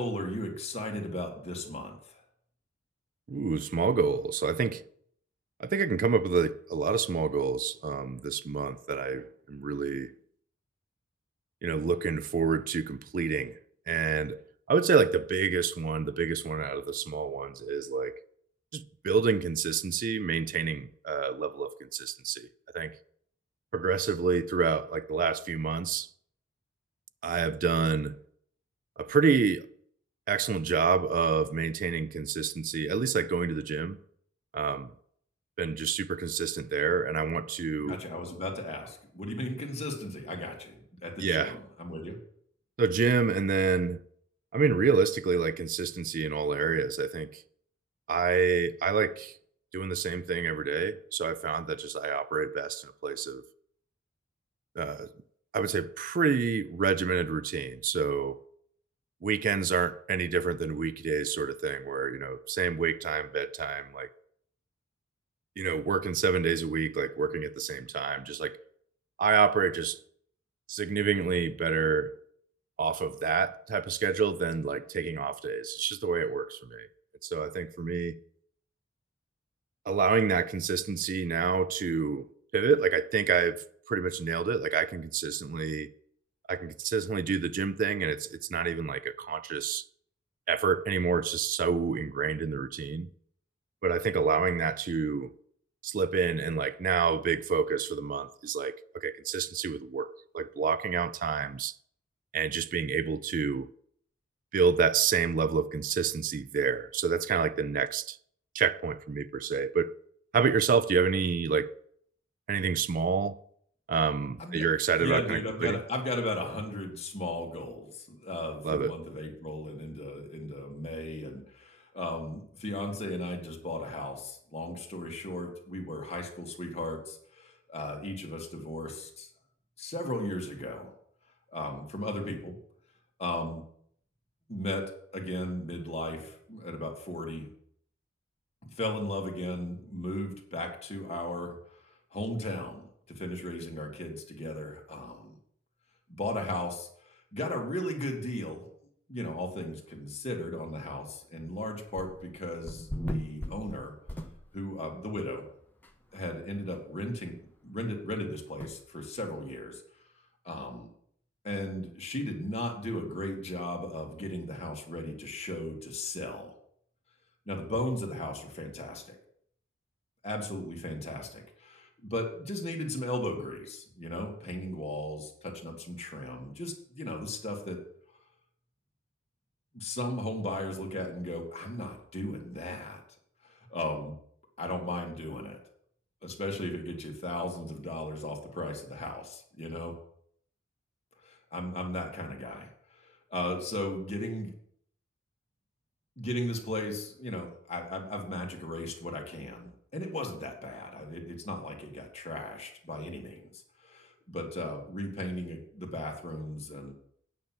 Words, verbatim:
What goal are you excited about this month? Ooh, small goals. So I think I think I can come up with a, a lot of small goals um, this month that I am really, you know, looking forward to completing. And I would say like the biggest one, the biggest one out of the small ones is like just building consistency, maintaining a level of consistency. I think progressively throughout like the last few months, I have done a pretty excellent job of maintaining consistency, at least like going to the gym. Um, been just super consistent there, and I want to, Gotcha. I was about to ask, what do you mean consistency? I got you. At the yeah, gym. I'm with you. the gym, and then, I mean, realistically, like consistency in all areas. I think I I like doing the same thing every day, so I found that just I operate best in a place of, uh, I would say, pretty regimented routine. So weekends aren't any different than weekdays, sort of thing, where you know, same wake time, bedtime, like you know, working seven days a week, like working at the same time. Just like I operate just significantly better off of that type of schedule than like taking off days. It's just the way it works for me. And so I think for me, allowing that consistency now to pivot, like I think I've pretty much nailed it. Like I can consistently, I can consistently do the gym thing, and it's it's not even like a conscious effort anymore. It's just so ingrained in the routine. But I think allowing that to slip in, and like now a big focus for the month is like, okay, consistency with work, like blocking out times and just being able to build that same level of consistency there. So that's kind of like the next checkpoint for me per se. But how about yourself? Do you have any like anything small um I've that got, you're excited yeah, about kind dude. of I've completing? got I've got about a hundred small goals uh, for Love the it. month of April and into into May. And um, fiance and I just bought a house. Long story short, we were high school sweethearts. Uh, each of us divorced several years ago um, from other people. Um, Met again midlife at about forty, fell in love again, moved back to our hometown to finish raising our kids together. Um, bought a house, got a really good deal, you know, all things considered on the house, in large part because the owner, who uh, the widow, had ended up renting rented rented this place for several years. Um, and she did not do a great job of getting the house ready to show to sell. Now, the bones of the house were fantastic, absolutely fantastic, but just needed some elbow grease, you know, painting walls, touching up some trim, just, you know, the stuff that some home buyers look at and go, I'm not doing that. Um, I don't mind doing it, especially if it gets you thousands of dollars off the price of the house, you know? I'm I'm that kind of guy. Uh, so getting getting this place, you know, I, I've, I've magic erased what I can, and it wasn't that bad. I, it, it's not like it got trashed by any means, but uh, repainting the bathrooms and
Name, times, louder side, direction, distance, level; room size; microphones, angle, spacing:
voice 1, 0.0-2.2 37.8-40.7 41.0-42.2 114.4-114.7 114.9-129.3 129.8-130.9 131.5-132.6 133.2-133.6 134.5-137.5 138.6-141.6 142.1-145.4 146.1-148.7 149.1-153.9 154.5-155.5 156.1-157.3 157.6-159.8 160.4-160.9 161.4-166.5 167.5-169.2 170.2-177.8 179.7-183.0 183.4-184.2 184.6-185.6 186.2-189.9 191.2-192.7 193.0-194.5 196.2-203.5 203.8-206.9, left 1 dB, 35° left, 1.8 m, -36 dB
voice 2, 3.3-4.8 5.6-10.1 11.6-13.5 13.9-14.4 14.7-18.2 18.7-22.5 22.7-23.0 23.7-26.1 27.2-28.2 29.0-29.7 30.3-34.0 34.5-34.9 35.6-38.0 41.2-41.6 42.8-44.0 44.5-47.4 48.1-49.3 49.7-53.4 54.8-55.1 55.5-58.4 59.2-64.1 65.6-68.6 69.2-70.0 70.7-72.1 72.8-76.9 77.2-78.2 79.9-82.3 82.5-85.9 86.5-89.8 90.5-93.1 93.8-95.3 95.8-101.7 102.3-103.7 104.5-108.2 108.5-109.9 110.3-111.7 112.5-113.4 113.9-115.8 118.6-118.9, right 5 dB, 45° right, 0.4 m, -28 dB
sound 1, 151.9-152.3 152.7-154.8 155.2-155.3 155.8-155.9 156.2-156.3 156.7-156.8 158.6-158.7, equal, 10° left, 1.0 m, -37 dB
9.1 x 6.0 x 7.4 m
head